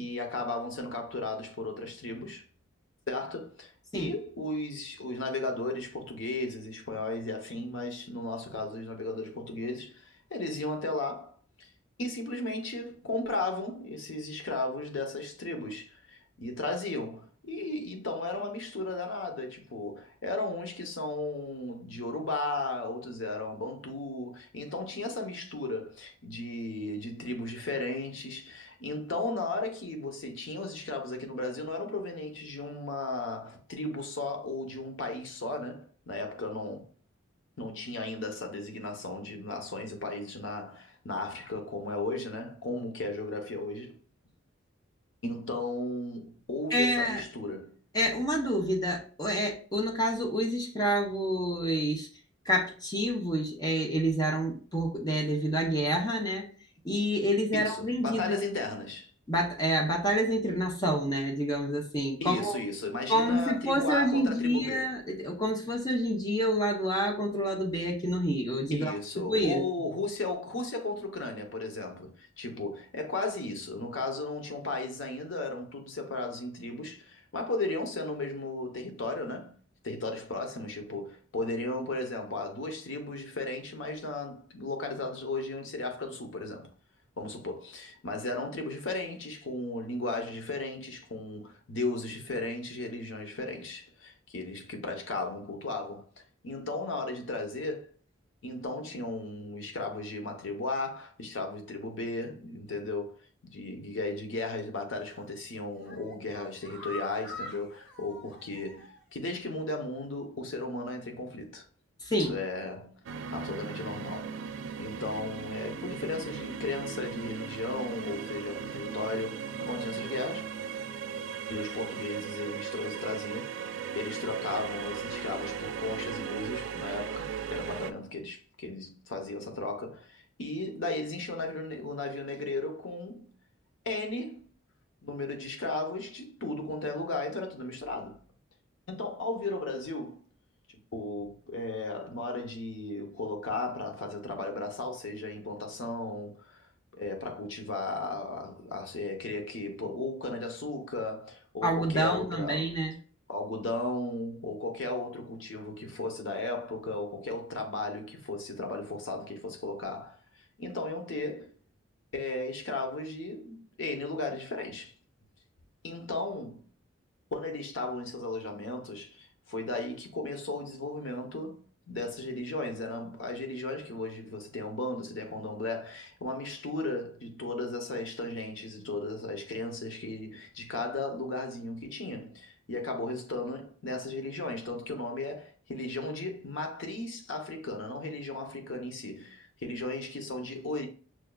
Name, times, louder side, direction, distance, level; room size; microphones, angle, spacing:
voice 1, 0.0-2.4 3.1-11.7 12.0-36.9 37.6-44.0 45.2-47.8 57.5-59.1 62.2-64.9 68.7-79.6 79.8-86.7 87.2-96.0 96.4-97.9 98.4-103.1 103.4-111.6 112.3-113.0 113.3-114.4 114.8-120.5 121.5-123.6 124.0-133.3 133.8-134.4 135.0-138.2 138.9-140.2 140.7-152.7 153.3-160.2 160.6-161.5 162.1-164.9 165.8-166.6 167.3-190.9, left 2 dB, 85° left, 0.8 m, -35 dB
voice 2, 46.7-47.2 47.9-52.1 52.4-56.5 56.8-58.3 59.3-62.6 63.1-69.6 112.0-112.4 151.6-152.9, equal, 20° left, 0.7 m, -28 dB
sound 1, 104.9-105.3 105.7-109.1 109.4-109.5 109.9-110.0, left 3 dB, 60° left, 1.3 m, -45 dB
sound 2, 113.1-127.9, right 7 dB, 80° right, 0.3 m, -37 dB
6.0 x 2.3 x 2.2 m
head